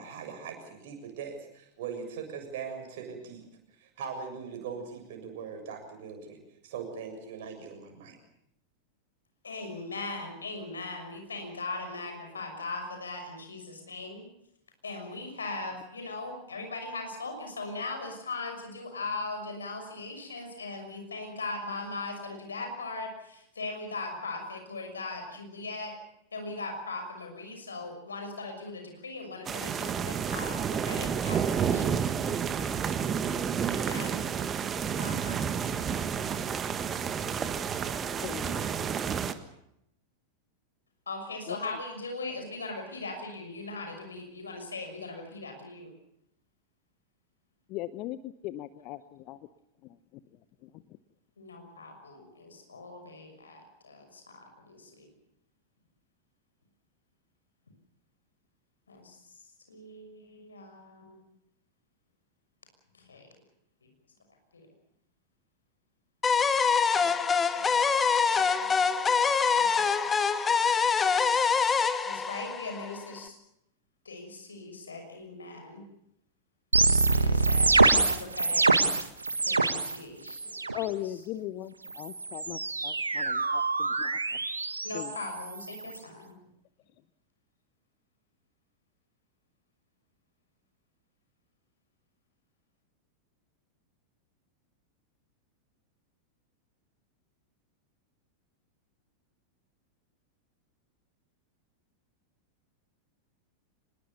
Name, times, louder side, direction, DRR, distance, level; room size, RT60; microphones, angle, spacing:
voice 1, 0.0-3.4 3.8-6.4 6.6-8.1, right 6 dB, 55° right, 4 dB, 7.1 m, -40 dB
voice 2, 9.4-14.3 14.8-25.9 26.3-32.1 33.7-34.2 34.9-35.5 37.8-38.1 41.1-45.9 51.4-55.1 58.9-59.2 59.7-61.2 63.0-63.3 63.8-63.9 64.5-64.7 66.9-67.1 68.3-68.7 69.5-70.0 72.0-73.3 74.0-75.8 77.1-78.6 79.4-80.8 81.0-81.2 84.8-86.3, left 3 dB, 75° left, 5 dB, 6.2 m, -39 dB
sound 1, 29.5-39.3, right 7 dB, 25° right, 1.6 m, -30 dB
voice 3, 38.2-38.7 41.5-41.6 47.7-49.4 80.7-84.2 84.9-85.1, left 14 dB, 40° left, 15 dB, 0.8 m, -38 dB
sound 2, 66.2-73.2, left 5 dB, 20° left, 1.6 m, -25 dB
sound 3, 76.7-80.0 80.3-80.8 81.8-86.0, right 3 dB, 80° right, 1.6 m, -26 dB
25.0 x 21.0 x 6.9 m, 0.78 s
figure-of-eight pair, 90°, 0 cm